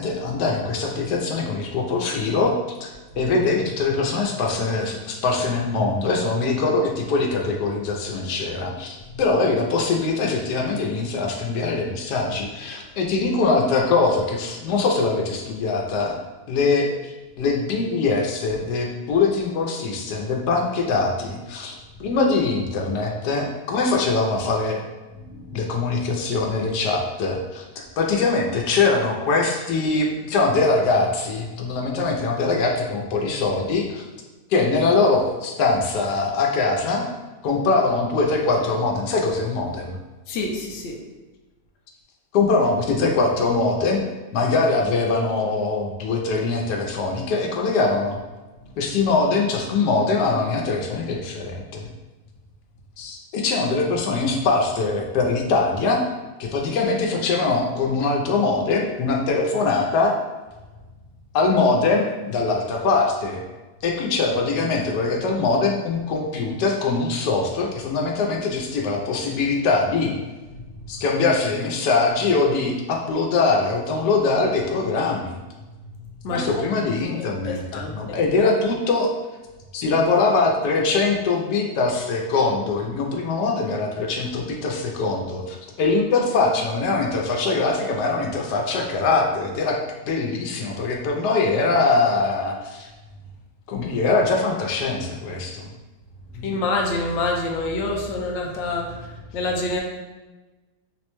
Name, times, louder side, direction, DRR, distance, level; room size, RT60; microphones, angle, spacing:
voice 1, 0.0-2.5 2.8-16.2 16.5-21.7 22.0-24.8 25.5-34.0 34.5-37.1 37.4-40.0 42.3-44.0 44.3-48.2 48.8-51.9 53.0-56.0 56.4-60.2 61.3-63.4 63.8-70.1 70.9-75.3 76.3-79.1 79.7-89.8 90.0-92.9 93.7-95.7 96.3-96.5, left 3 dB, 90° left, 1 dB, 1.2 m, -22 dB
voice 2, 25.2-25.6 40.3-40.9 70.5-70.8 76.2-76.5 77.1-78.2 96.4-99.8, left 2 dB, 65° left, 0 dB, 0.7 m, -27 dB
3.7 x 2.1 x 2.9 m, 1.2 s
omnidirectional pair, 1.7 m